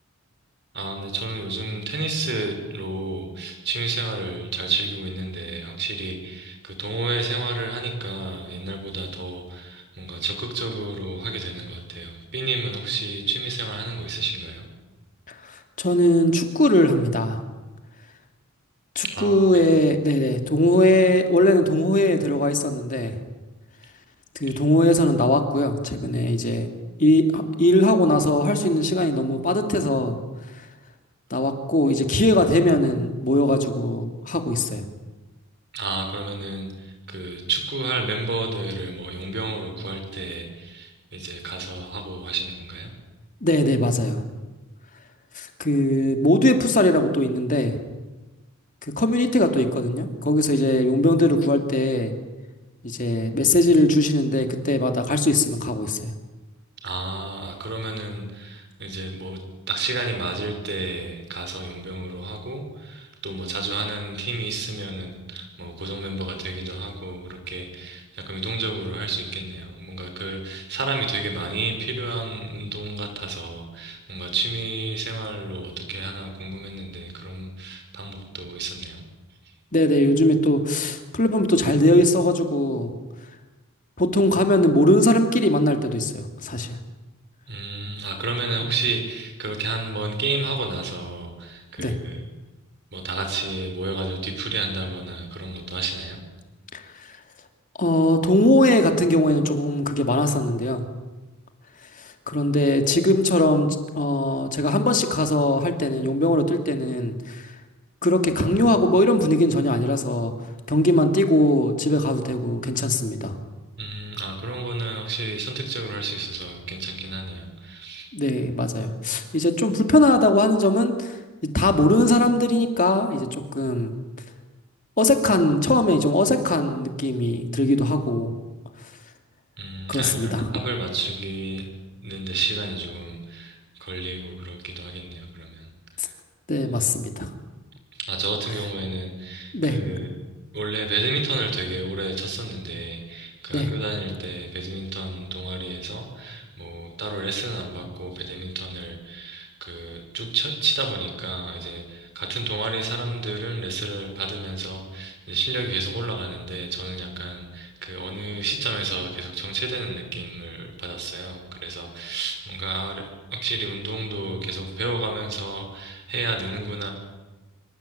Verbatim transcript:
아, 근데 저는 요즘 테니스로 취미 생활을 잘 즐기고 있는데 확실히 그 동호회 생활을 하니까 옛날보다 더 뭔가 적극적으로 하게 되는 것 같아요. 삐님은 혹시 취미 생활 하는 거 있으신가요? 저는 축구를 합니다. 아, 네. 축구에, 네네, 동호회, 원래는 동호회에 들어가 있었는데, 그 동호회에서는 나왔고요. 최근에 이제 일, 일하고 나서 할 수 있는 시간이 너무 빠듯해서 나왔고, 이제 기회가 되면은 모여가지고 하고 있어요. 아, 그러면은 그 축구할 멤버들을 뭐 용병으로 구할 때 이제 가서 하고 하시는 건가요? 네네, 맞아요. 그, 모두의 풋살이라고 또 있는데, 그 커뮤니티가 또 있거든요. 거기서 이제 용병들을 구할 때 이제 메시지를 주시는데, 그때마다 갈 수 있으면 가고 있어요. 아, 그러면은 이제 뭐 딱 시간이 맞을 때 가서 용병으로 하고 또 뭐 자주 하는 팀이 있으면은 뭐 고정 멤버가 되기도 하고 그렇게 약간 유동적으로 할 수 있겠네요. 뭔가 그 사람이 되게 많이 필요한 운동 같아서 뭔가 취미 생활로 어떻게 하나 궁금했는데 그런 방법도 있었네요. 네네, 요즘에 또 플랫폼이 또 잘 되어 있어가지고 보통 가면은 모르는 사람끼리 만날 때도 있어요, 사실. 음, 아, 그러면은 혹시 그렇게 한 번 게임 하고 나서 네. 그 뭐 다 같이 모여가지고 뒤풀이 한다거나 그런 것도 하시나요? 어, 동호회 같은 경우에는 조금 그게 많았었는데요. 그런데 지금처럼, 어, 제가 한 번씩 가서 할 때는, 용병으로 뛸 때는 그렇게 강요하고 뭐 이런 분위기는 전혀 아니라서 경기만 뛰고 집에 가도 되고 괜찮습니다. 음, 아, 그런 거는 확실히 선택적으로 할 수 있어서 괜찮긴 하네요. 네, 맞아요. 이제 좀 불편하다고 하는 점은 다 모르는 사람들이니까 이제 조금 어색한, 처음에 좀 어색한 느낌이 들기도 하고, 음, 아, 그렇습니다. 합을 맞추기는데 시간이 조금 걸리고 그렇기도 하겠네요, 그러면. 네, 맞습니다. 아, 저 같은 경우에는 네, 그, 원래 배드민턴을 되게 오래 쳤었는데, 그 학교 네, 다닐 때 배드민턴 동아리에서 뭐 따로 레슨을 안 받고 배드민턴을 그 쭉 치다 보니까 이제 같은 동아리 사람들은 레슨을 받으면서 이제 실력이 계속 올라가는데 저는 약간 그 어느 시점에서 계속 정체되는 느낌을 받았어요. 그래서 뭔가 확실히 운동도 계속 배워가면서 해야 되는구나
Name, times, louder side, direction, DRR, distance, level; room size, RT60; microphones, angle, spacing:
voice 1, 0.7-14.7 19.0-19.6 35.7-42.9 56.8-59.4 59.7-79.0 87.5-92.2 92.9-96.2 113.8-118.1 129.6-131.7 132.0-135.7 136.0-136.1 136.7-137.0 137.9-140.1 140.5-166.9, right 3 dB, 55° right, 6 dB, 5.8 m, -31 dB
voice 2, 15.3-17.4 18.9-23.2 24.4-26.7 27.0-30.2 31.3-34.8 43.4-44.2 45.3-47.7 49.0-52.1 52.8-56.1 79.7-82.9 84.0-86.8 91.8-91.9 96.7-96.8 97.8-100.8 102.3-107.4 108.0-110.3 110.7-113.4 118.1-121.2 121.4-124.0 125.0-128.3 129.9-130.4 136.0-136.1 136.5-137.3 139.5-140.0 143.5-143.7, left 1 dB, 40° left, 6 dB, 2.9 m, -20 dB
26.0 x 24.5 x 8.7 m, 1.2 s
head